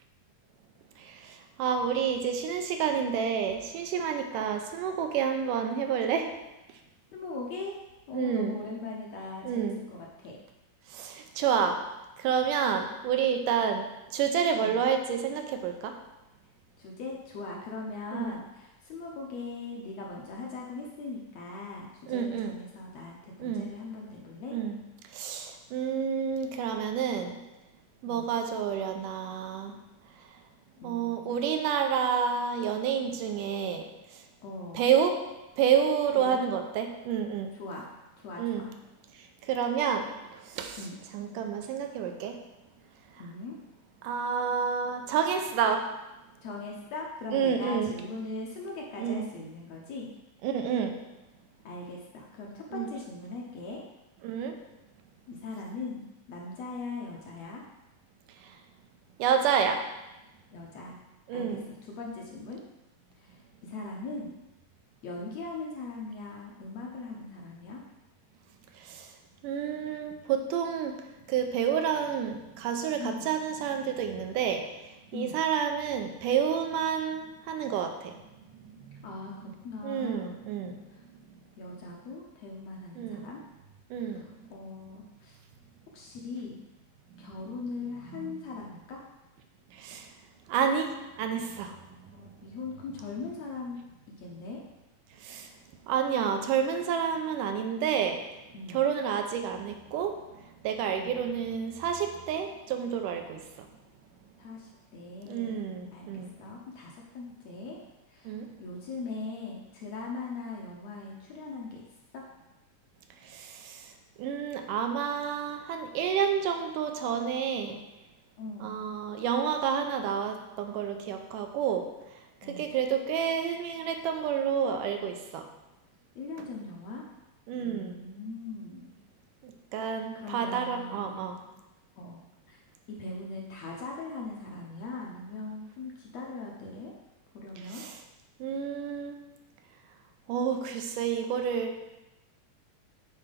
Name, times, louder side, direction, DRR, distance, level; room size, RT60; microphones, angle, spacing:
voice 1, 1.0-6.3 8.1-8.6 9.4-9.8 10.9-11.8 12.2-15.9 18.1-18.3 22.1-22.5 23.4-23.7 24.5-24.8 25.1-27.4 28.0-29.8 30.8-33.8 34.7-35.2 35.6-37.5 38.4-38.6 39.4-40.8 41.1-42.4 44.0-45.9 47.3-47.9 49.0-49.3 50.4-51.0 52.7-52.9 54.2-54.6 59.2-59.8 61.3-61.7 68.8-69.1 69.4-70.9 71.3-74.6 75.1-78.2 78.5-79.0 79.8-80.8 83.0-83.3 83.9-84.3 88.1-88.3 89.8-90.1 90.5-91.8 95.2-95.5 95.9-98.2 98.7-100.2 100.6-103.7 105.3-106.3 108.3-108.5 113.3-113.8 114.2-117.8 118.6-121.9 122.5-125.5 127.5-128.0 129.4-131.4 137.7-137.9 138.4-139.2 140.3-141.8, right 7 dB, 85° right, 5 dB, 2.3 m, -29 dB
voice 2, 7.1-7.7 8.1-10.4 14.6-14.8 16.8-24.6 28.0-28.3 30.8-31.5 34.4-35.0 36.2-36.5 37.5-37.9 38.2-38.7 40.8-41.0 43.2-43.6 46.4-50.1 51.6-53.8 55.3-57.6 60.5-61.0 61.3-62.6 63.2-64.3 65.0-67.8 73.0-73.3 75.1-75.4 79.0-80.4 80.9-81.0 81.6-83.4 84.0-85.4 85.9-86.6 87.2-89.0 92.1-93.8 94.1-94.6 98.5-98.9 100.9-101.3 104.4-105.6 105.9-107.8 108.1-111.8 112.1-112.2 118.4-118.8 122.4-122.7 126.2-127.0 127.5-129.0 129.9-131.2 132.0-132.6 132.9-136.9 137.3-137.8, left 3 dB, 70° left, -2 dB, 1.8 m, -40 dB
8.1 x 4.4 x 5.1 m, 1.0 s
omnidirectional pair, 3.7 m